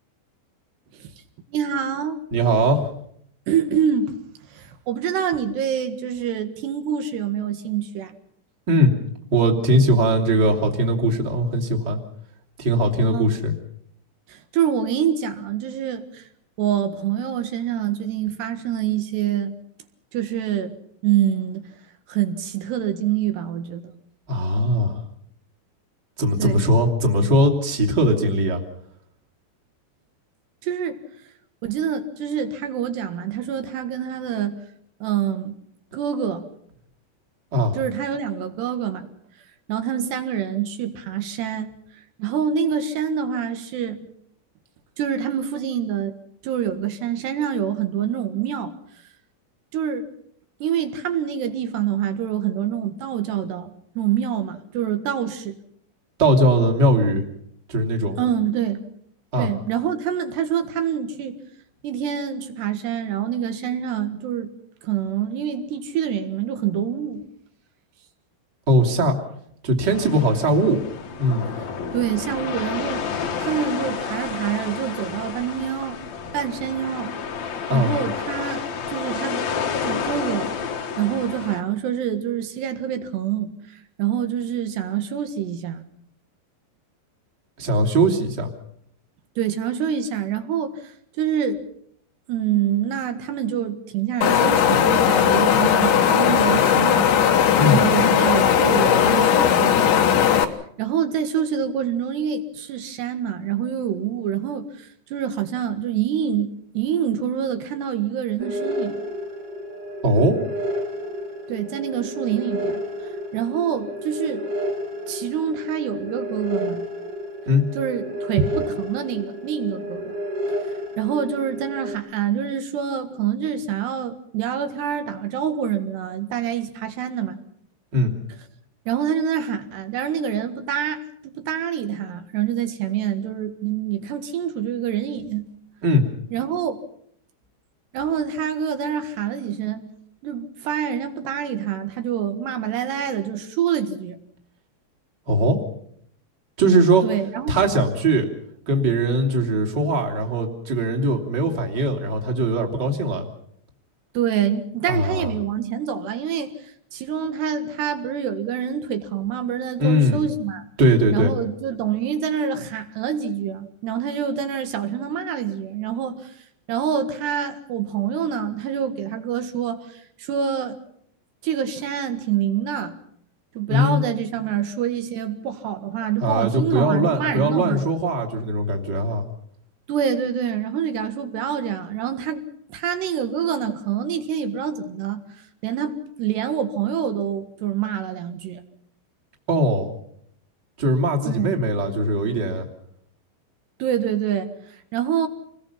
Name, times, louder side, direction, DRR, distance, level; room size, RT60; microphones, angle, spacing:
voice 1, 1.5-2.2 3.5-4.2 4.5-8.1 13.1-13.2 14.3-16.3 16.6-19.6 20.1-20.8 21.0-21.6 22.1-23.9 26.4-26.6 30.6-31.0 31.6-34.5 35.0-35.5 35.9-36.5 37.7-39.1 39.7-41.7 42.2-44.0 45.0-46.1 46.4-48.7 49.7-50.1 50.6-55.6 58.2-58.8 59.4-61.4 61.8-64.5 64.8-67.3 71.9-73.1 73.4-76.0 76.3-77.2 77.7-79.4 79.8-80.5 81.0-85.8 89.4-91.6 92.3-97.1 97.6-99.9 100.8-109.0 111.5-114.4 115.1-116.8 117.8-120.1 120.6-127.4 128.9-135.5 136.3-136.8 137.9-139.9 140.2-144.2 147.0-147.5 154.2-160.6 161.1-166.4 166.7-170.8 171.4-173.0 173.6-177.9 179.9-182.4 182.7-185.2 185.6-188.6 191.3-191.6 193.8-195.3, right 9 dB, 70° right, 8 dB, 3.6 m, -26 dB
voice 2, 2.3-2.9 8.7-8.9 9.3-12.0 12.6-13.5 24.3-25.0 26.2-28.6 37.5-37.8 56.2-57.2 57.7-58.2 59.3-59.5 68.7-69.2 69.6-70.8 71.2-71.5 77.7-77.9 87.6-88.5 97.6-97.8 110.0-110.4 117.5-117.6 127.9-128.1 135.8-136.0 145.3-145.6 146.6-147.0 147.5-148.3 148.7-153.3 154.9-155.3 159.8-160.2 160.8-161.3 173.7-174.0 176.2-179.2 189.5-189.9 190.8-192.7, right 1 dB, 25° right, 1 dB, 2.8 m, -20 dB
sound 1, 69.9-81.6, left 6 dB, 55° left, 2.3 m, -30 dB
Wind, 94.2-100.5, left 8 dB, 75° left, 3.5 m, -17 dB
Oscillating electronic machine, 108.4-121.9, equal, 45° right, 2.2 m, -31 dB
28.0 x 21.5 x 5.8 m, 0.69 s
omnidirectional pair, 5.2 m